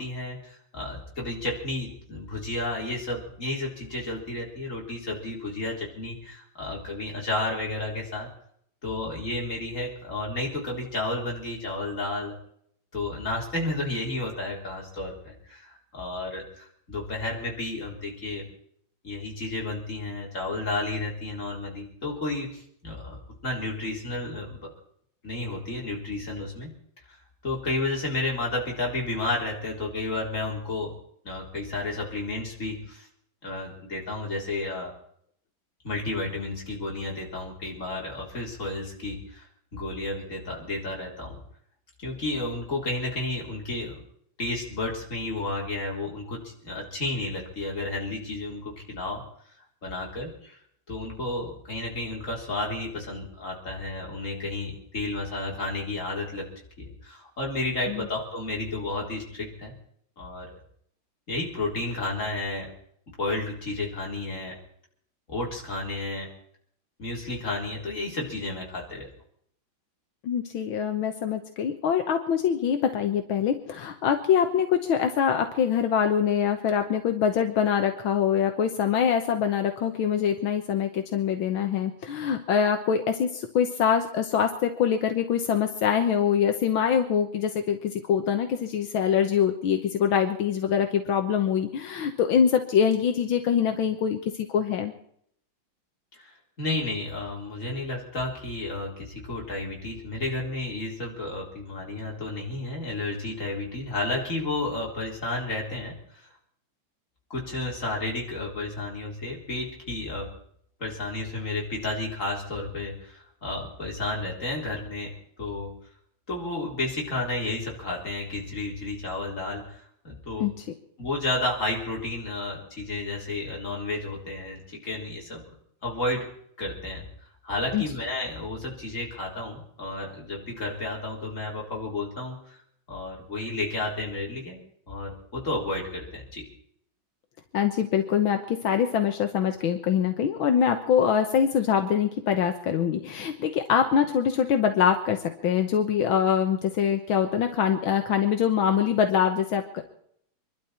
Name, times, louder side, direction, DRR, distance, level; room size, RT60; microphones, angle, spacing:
voice 1, 0.0-8.3 8.8-12.3 12.9-18.4 19.0-24.7 25.2-26.7 27.1-27.2 27.4-30.9 31.2-33.1 33.4-34.9 35.8-39.5 39.7-41.4 42.0-44.0 44.4-49.2 49.8-50.6 50.9-56.5 56.8-59.7 60.2-60.5 61.3-62.7 63.2-64.6 65.3-66.3 67.0-69.1 96.1-106.3 107.3-110.3 110.8-115.1 115.4-115.7 116.3-120.5 121.0-125.4 125.8-126.3 126.6-127.0 127.4-132.6 132.9-134.6 134.9-136.5, left 2 dB, 35° left, -3 dB, 4.4 m, -32 dB
voice 2, 70.2-94.9 120.4-120.7 127.7-127.8 137.5-149.8, left 8 dB, 80° left, 5 dB, 1.9 m, -24 dB
26.0 x 12.0 x 4.4 m, 0.66 s
omnidirectional pair, 2.2 m